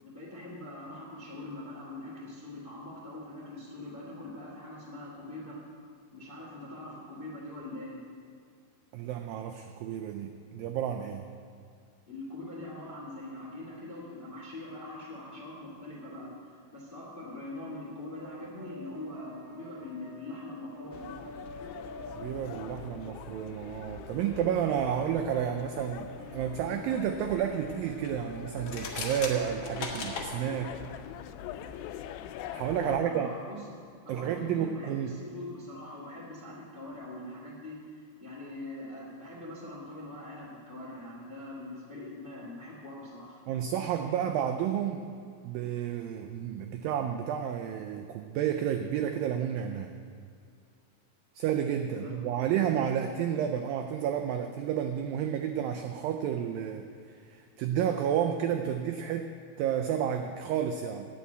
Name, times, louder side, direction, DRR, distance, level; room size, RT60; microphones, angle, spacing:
voice 1, 0.0-5.6 6.1-8.0 12.1-16.3 16.7-21.1 32.8-33.7 34.0-43.4 51.9-52.1, left 2 dB, 30° left, -4 dB, 0.9 m, -42 dB
voice 2, 8.9-11.3 22.2-30.8 32.5-33.4 34.1-35.2 43.5-45.0 45.4-49.9 51.4-56.9 57.3-59.3 59.6-61.1, right 9 dB, 85° right, 6 dB, 2.0 m, -31 dB
sound 1, 18.0-31.0, right 1 dB, 70° right, 2.6 m, -49 dB
sound 2, 20.9-33.0, left 10 dB, 90° left, 2.7 m, -43 dB
sound 3, 28.6-30.3, left 4 dB, 70° left, 1.4 m, -37 dB
8.6 x 8.3 x 9.1 m, 2.2 s
omnidirectional pair, 4.6 m